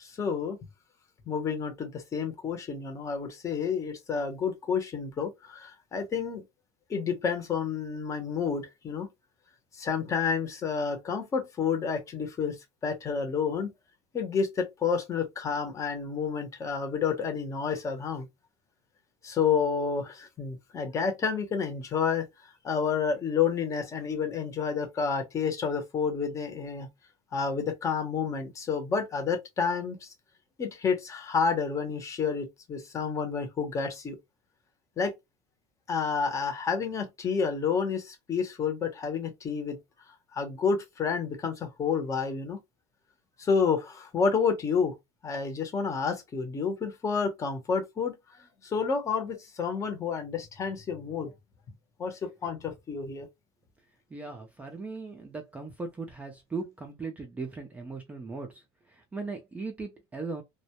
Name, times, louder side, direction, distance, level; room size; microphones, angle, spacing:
voice 1, 0.0-0.6 1.3-6.4 6.9-9.1 9.7-13.7 14.1-18.3 19.2-22.3 22.6-26.9 27.3-30.1 30.6-34.2 35.0-35.1 35.9-39.8 40.3-42.6 43.4-44.9 45.2-48.1 48.6-51.3 52.0-53.3, left 6 dB, 25° left, 0.7 m, -30 dB
voice 2, 54.1-60.4, right 3 dB, 10° right, 0.4 m, -38 dB
2.1 x 2.0 x 2.8 m
cardioid pair, 145°, 12 cm